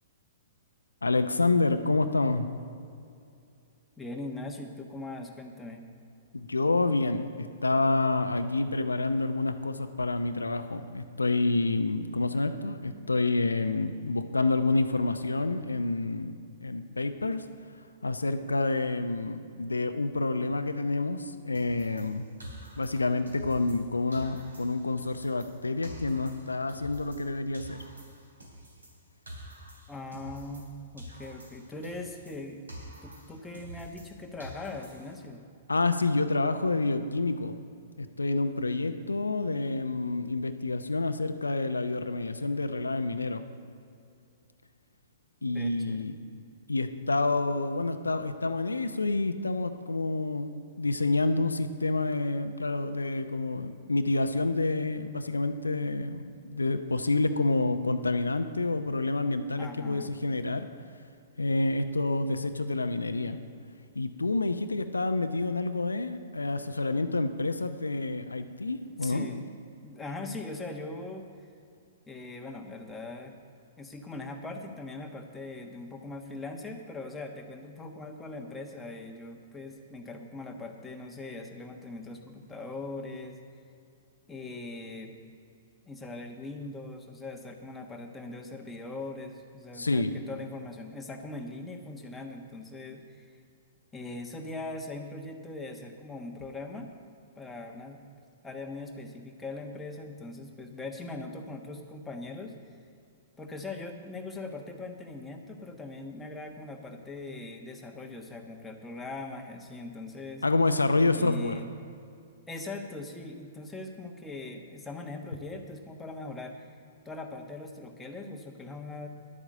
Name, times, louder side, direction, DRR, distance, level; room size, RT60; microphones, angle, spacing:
voice 1, 1.0-2.5 6.3-17.4 18.0-22.2 22.8-27.8 35.7-37.6 38.0-43.4 45.4-46.2 46.7-60.7 61.4-63.4 64.0-69.3 89.8-90.1 110.4-111.6, left 3 dB, 80° left, 8 dB, 0.6 m, -28 dB
voice 2, 4.0-5.8 29.9-35.4 45.4-46.2 59.6-60.1 69.0-69.4 69.8-71.2 72.1-73.4 73.8-83.4 84.3-85.1 85.9-93.4 93.9-96.9 97.4-98.0 98.4-102.6 103.4-110.4 111.1-111.7 112.5-116.8 117.0-119.1, left 2 dB, 10° left, 1 dB, 1.3 m, -41 dB
sound 1, 21.5-23.9 24.1-27.3 27.5-30.7 31.0-34.1 34.4-35.2, equal, 80° right, 3.5 m, -47 dB
11.0 x 8.7 x 6.6 m, 2.5 s
figure-of-eight pair, 110°, 0 cm